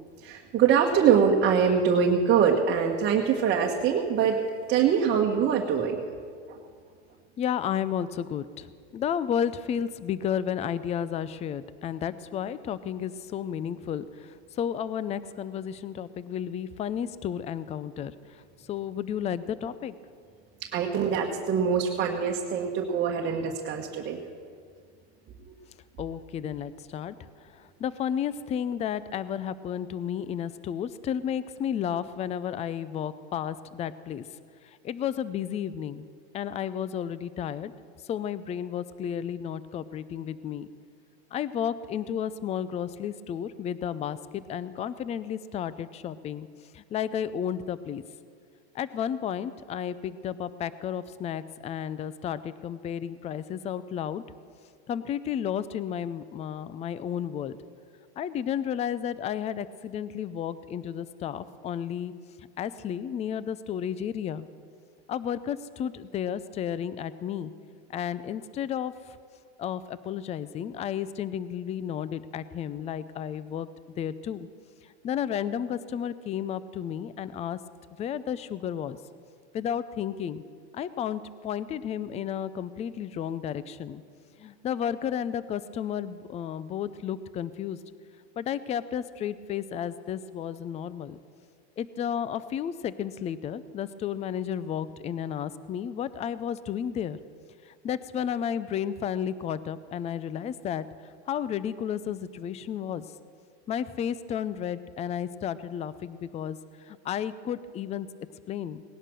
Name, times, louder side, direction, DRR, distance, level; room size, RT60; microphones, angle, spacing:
voice 1, 0.2-6.0 6.5-6.6 20.6-24.2 25.5-25.6, right 7 dB, 35° right, 0 dB, 1.4 m, -24 dB
voice 2, 7.4-18.1 18.7-20.0 26.0-34.2 34.6-36.1 36.3-37.7 38.0-40.7 41.3-46.5 46.7-48.0 48.7-54.2 54.9-57.6 58.2-62.1 62.6-64.5 65.1-67.5 67.9-68.9 69.6-73.7 74.0-74.5 75.0-77.6 78.0-79.0 79.5-80.4 80.7-84.0 84.4-87.8 88.4-91.2 91.8-97.2 97.7-100.9 101.3-103.0 103.7-106.6 106.9-108.1 108.5-108.8, left 9 dB, 20° left, 16 dB, 0.5 m, -32 dB
18.5 x 11.0 x 6.3 m, 2.1 s
supercardioid pair, 125°, 32 cm